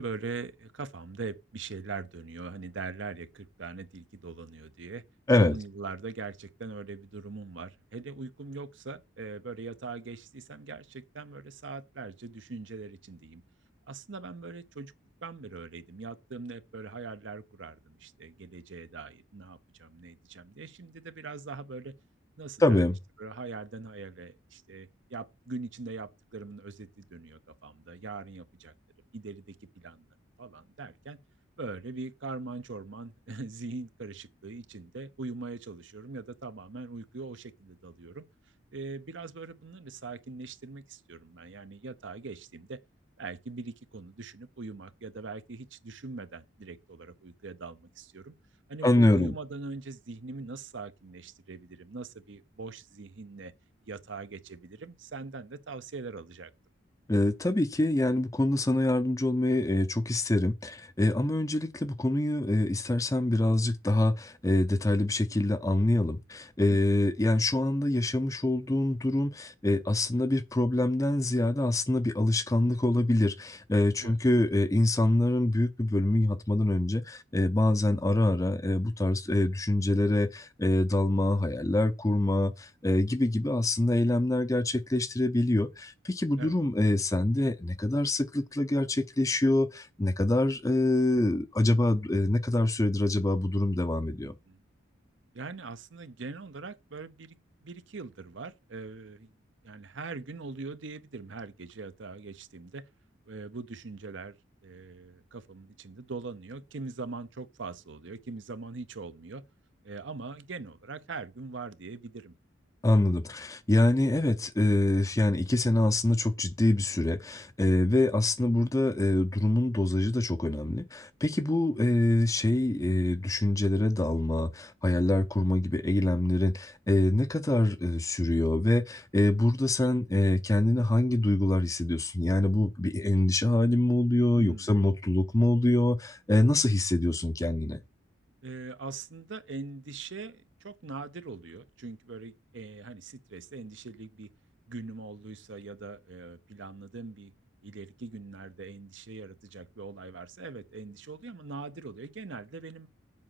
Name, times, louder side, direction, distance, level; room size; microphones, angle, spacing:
voice 1, 0.0-5.0 5.4-13.4 13.9-14.9 15.2-21.9 22.4-22.8 23.2-28.7 29.1-30.1 30.4-31.2 31.6-38.2 38.7-42.8 43.2-48.3 48.7-53.5 53.8-56.5 66.7-66.8 74.0-74.2 86.4-86.6 94.2-94.6 95.3-97.4 97.6-99.3 99.6-102.8 103.3-104.4 104.6-109.4 109.8-112.3 134.3-134.7 138.4-144.3 144.7-147.3 147.6-152.9, right 4 dB, 70° right, 0.8 m, -42 dB
voice 2, 22.6-22.9 48.8-49.3 57.1-94.3 112.8-137.8, left 1 dB, 15° left, 0.5 m, -25 dB
7.5 x 4.9 x 5.8 m
head